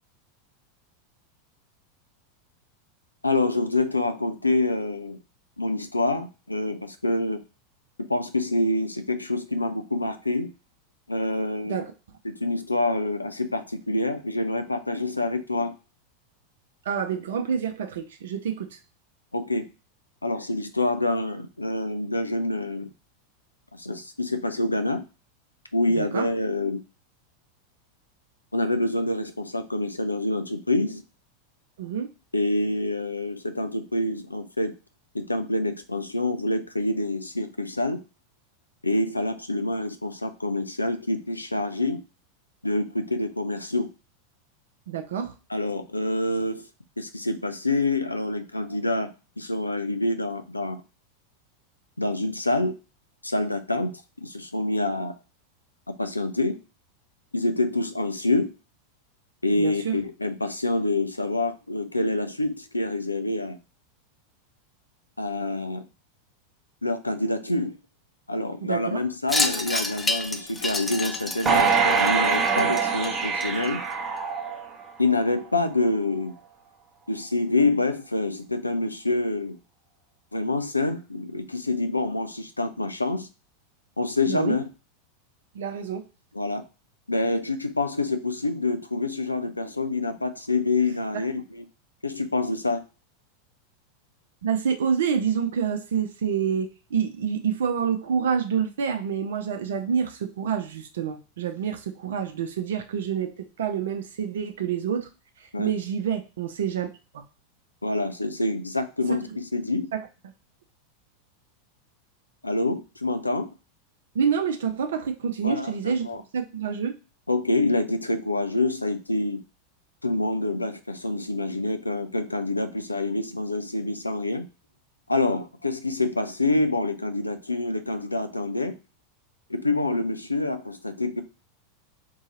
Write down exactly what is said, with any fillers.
Alors, je voudrais te raconter euh, mon histoire euh, parce que je pense que c'est c'est quelque chose qui m'a beaucoup marqué. Euh, D'accord. c'est une histoire euh, assez particulière et j'aimerais partager ça avec toi. Ah, avec grand plaisir, Patrick. Je t'écoute. Ok. Alors, c'est l'histoire d'un euh, d'un jeune. Euh, ça, ce qui s'est passé au Ghana où il y D'accord. avait, euh, on avait besoin de responsables commerciaux dans une entreprise Mhm. et euh, cette entreprise, en fait, était en pleine expansion, on voulait créer des succursales. Et il fallait absolument un responsable commercial qui était chargé de recruter des commerciaux. D'accord. Alors, euh, qu'est-ce qui s'est passé? Alors, les candidats qui sont arrivés dans, dans, dans une salle, salle d'attente, ils se sont mis à, à patienter. Ils étaient tous anxieux Bien et, sûr. et impatients de savoir euh, quelle est la suite, ce qui est réservé à, à leur candidature. Alors, dans la D'accord. même salle, il y a également un monsieur qui est arrivé dans cette formation professionnelle. Il n'avait pas de, de C V, bref, euh, c'était un monsieur euh, vraiment simple et qui s'est dit, bon, moi aussi je tente ma chance, on ne sait Bah jamais. oui, il a raison. Voilà. Mais tu, tu penses que c'est possible de trouver ce genre de personne qui n'a pas de C V, il n'a rien. Qu'est-ce que tu penses de ça? Bah, c'est osé, disons que c'est, c'est... Il, il- il faut avoir le courage de le faire, mais moi j'a- j'admire ce courage justement. J'admire ce courage de se dire que je n'ai peut-être pas le même C V que les autres, Ouais. mais j'y vais, on sait jamais, quoi. Voilà, c'est c'est Ça, exactement ce qui s'est dit. ça- Allô, tu m'entends? Oui, non, mais je t'entends, Patrick, continue, je te Voilà, disais, je trouve d'accord. ça courageux. Ok, il a été très courageux, ça a été tout le monde, bref, personne ne s'imaginait qu'un qu'un candidat puisse arriver sans un C V, sans rien. Alors, qu'est-ce qui s'est passé? Bon, les candidatures, les candidats attendaient. Et puis bon, le monsieur a constaté que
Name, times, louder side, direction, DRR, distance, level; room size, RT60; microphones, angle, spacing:
voice 1, 3.2-5.2 5.6-7.4 8.1-10.5 11.1-11.8 12.2-15.7 19.3-19.7 20.2-22.9 23.7-25.0 25.7-26.8 28.5-31.0 32.3-34.7 35.1-38.0 38.8-42.0 42.6-43.9 45.5-46.6 47.0-50.8 52.0-52.7 53.2-53.9 54.2-55.1 56.0-56.6 57.3-58.5 59.4-63.6 65.2-65.8 66.8-67.8 68.3-73.8 75.0-76.3 77.1-79.6 80.3-83.3 84.0-84.6 86.3-86.6 87.1-91.6 92.0-92.8 105.5-105.7 107.8-109.9 112.4-113.5 115.4-116.2 117.3-119.4 120.0-124.5 125.1-128.7 129.5-131.2, left 2 dB, 85° left, 9 dB, 0.4 m, -26 dB
voice 2, 16.9-18.8 26.0-26.3 31.8-32.1 44.9-45.3 59.6-60.0 68.6-69.0 84.3-84.5 85.5-86.0 94.4-105.1 105.4-106.9 107.1-107.2 109.9-110.1 114.1-116.1 116.3-116.9, right 7 dB, 65° right, 6 dB, 0.4 m, -27 dB
Wind chime, 69.3-73.9, left 2 dB, 10° left, 0.4 m, -30 dB
sound 1, 71.5-74.9 75.4-75.5, right 5 dB, 20° right, 0.7 m, -23 dB
3.7 x 2.7 x 2.8 m, 0.30 s
figure-of-eight pair, 90°, 0 cm